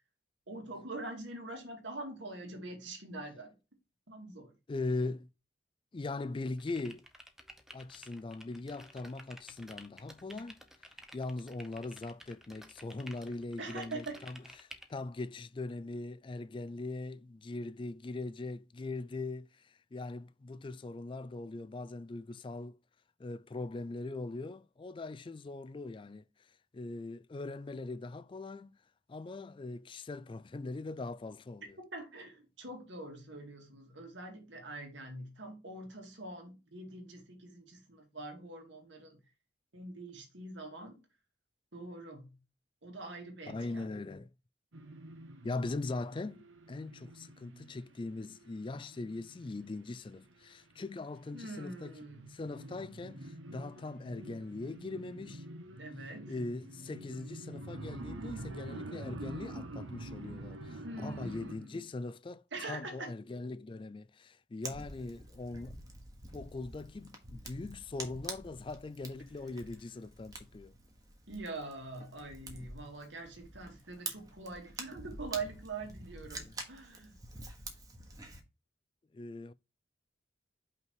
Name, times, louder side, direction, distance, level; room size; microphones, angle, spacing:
voice 1, 0.5-3.5 4.1-4.5 13.6-14.2 31.9-39.2 39.7-41.0 41.7-42.4 42.8-43.9 51.3-52.3 55.8-56.3 60.8-61.8 62.5-63.1 71.3-77.2, right 2 dB, 70° right, 2.2 m, -44 dB
voice 2, 4.7-5.3 5.9-7.1 7.7-22.8 23.2-26.5 26.7-28.7 29.1-31.8 43.5-44.3 45.4-55.5 56.3-66.0 66.3-70.7 76.4-76.6 79.1-79.5, left 2 dB, 25° left, 0.3 m, -41 dB
Mechanical keyboard typing, 6.6-14.9, equal, ahead, 0.7 m, -53 dB
sound 1, 44.7-51.7 52.0-61.5, right 1 dB, 85° right, 1.0 m, -47 dB
Fire, 64.6-78.4, right 2 dB, 20° right, 1.3 m, -47 dB
5.7 x 4.7 x 4.7 m
head